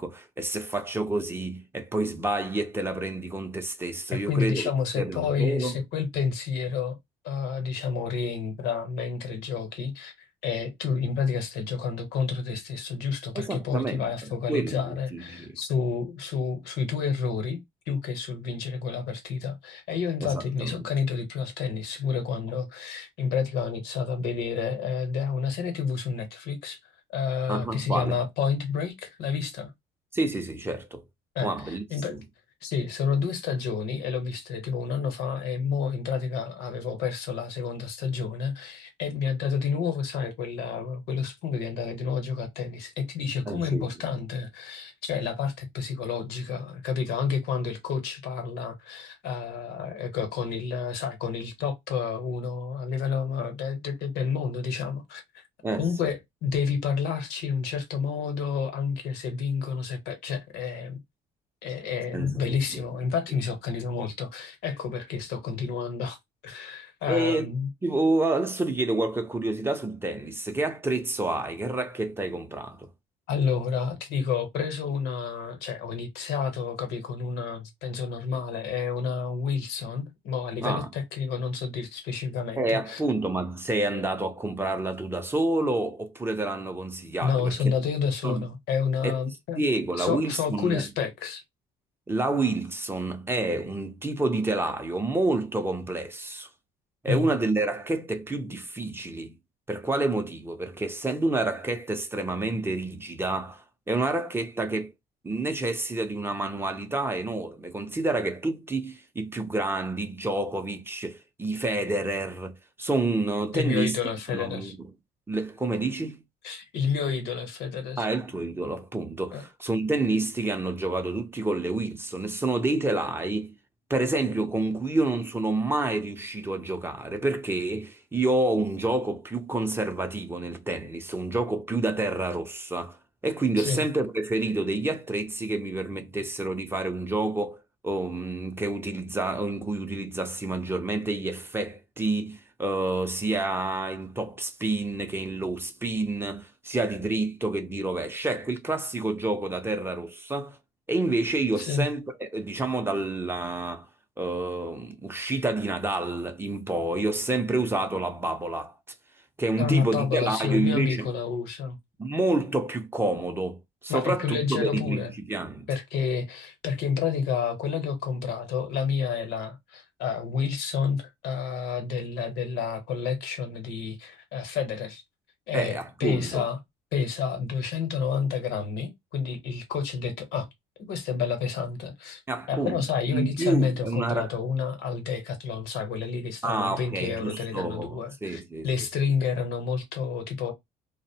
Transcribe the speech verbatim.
e se faccio così e poi sbagli e te la prendi con te stesso. E Io quindi credo che diciamo se sia il poi se lavoro. quel pensiero eh, diciamo rientra mentre giochi e tu in pratica stai giocando contro te stesso, giusto? Perché poi ti vai a Esattamente, è quello che focalizzare ti dico. su- su- sui tuoi errori più che sul vincere quella partita. E io infatti mi sono Esattamente. accanito di più al tennis pure quando in pratica ho iniziato a vedere eh, da una serie T V su Netflix Ah, eh, che ah, si quale? chiama Point Break, l'hai vista? Sì, sì, sì, certo. Eh, Ma in pra- bellissimo. sì, sono due stagioni e l'ho viste tipo un anno fa e mo in pratica avevo perso la seconda stagione e mi ha dato di nuovo, sai, quella- quello spunto di andare di nuovo a giocare a tennis e ti dice Eh, com'è sì, sì. importante, cioè la parte psicologica, capito? Anche quando il coach parla eh, ecco, con il, sai, con il top uno a livello eh, de- de- de- del mondo, diciamo. Eh, sì. Comunque devi parlarci in un certo modo, anche se vincono, se per... cioè, è, è- è Eh, sì, sì. bellissimo. Infatti mi sono accanito molto. Ecco perché sto continuando. E Ehm, tipo, adesso ti chiedo qualche curiosità sul tennis. Che attrezzo hai? Che racchetta hai comprato? allora, ti dico, ho preso una, cioè ho iniziato, capi, con una, penso normale, è una Wilson, ma a livello Ah, tecnico non so dirti eh, specificamente. appunto, ma sei andato a comprarla tu da solo oppure te l'hanno consigliato? No, sono Perché andato io da solo. È e una, ti spiego, la so, so alcune Wilson specs. La Wilson è un tipo di telaio molto complesso, è una Mm. delle racchette più difficili. Per quale motivo? Perché essendo una racchetta estremamente rigida, è una racchetta che necessita di una manualità enorme. Considera che tutti i più grandi, i Djokovic, i Federer, sono Il mio idolo tennisti è che Federer. sono... le- Come dici? Il mio idolo è Federer. Ah, è il tuo idolo, appunto. Eh, Sono tennisti che hanno giocato tutti con le Wilson e sono dei telai, per esempio, con cui io non sono mai riuscito a giocare perché io ho un gioco più conservativo nel tennis, un gioco più da terra rossa e quindi ho sì. sempre preferito degli attrezzi che mi permettessero di fare un gioco um, che utilizza- in cui utilizzassi maggiormente gli effetti, eh, sia in top spin che in low spin sia di dritto che di rovescio. Ecco, il classico gioco da terra rossa. E invece io ho Sì. sempre, eh, diciamo dalla eh, uscita di Nadal in poi, ho sempre usato la Babolat, che è un Ah, la tipo di Babola, sì, telaio un mio amico invece la usa. molto più comodo, Ma è più soprattutto per leggero i pure, principianti. perché, perché in pratica quella che ho comprato, la mia è la eh, Wilson eh, del- della collection di eh, Federer Eh, e appunto. pesa, pesa duecentonovanta grammi, quindi il coach ha detto, ah, questa è bella pesante. E Eh, però appunto, sai, io in più inizialmente ho è una... ra- comprato una al Decathlon, sai, quelle lì che stavano a Ah, venti ok, euro, te ne danno giusto. due. Sì, sì, Le sì. stringhe erano molto tipo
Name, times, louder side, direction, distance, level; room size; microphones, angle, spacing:
voice 1, 0.0-4.7 5.0-5.8 13.3-15.6 20.2-20.8 27.5-28.2 30.1-31.0 31.4-31.8 32.1-32.2 43.5-43.9 55.6-55.9 62.1-62.8 67.1-67.5 67.8-72.9 80.6-80.9 82.6-87.5 88.2-88.4 89.0-89.2 89.6-90.9 92.1-96.5 97.0-99.3 99.7-104.9 105.2-114.0 114.3-114.7 115.3-116.2 118.0-123.5 123.9-133.0 133.2-150.6 150.9-153.9 154.2-158.7 159.4-161.1 162.0-165.7 175.5-176.4 182.3-182.8 183.1-184.3 186.4-188.7, right 2 dB, 15° right, 0.5 m, -28 dB
voice 2, 4.1-7.0 7.2-26.8 27.1-29.7 31.3-32.2 32.6-55.4 55.7-61.0 61.6-66.2 66.4-67.7 73.3-83.0 87.2-89.6 89.9-91.4 97.1-97.3 113.5-114.7 116.4-118.0 119.3-119.4 133.6-133.8 151.6-151.9 159.6-161.8 163.9-165.1 165.7-175.0 175.5-176.6 176.9-180.5 180.8-182.2 182.5-190.5, left 6 dB, 85° left, 0.9 m, -30 dB
2.5 x 2.0 x 2.7 m
cardioid pair, 110°, 17 cm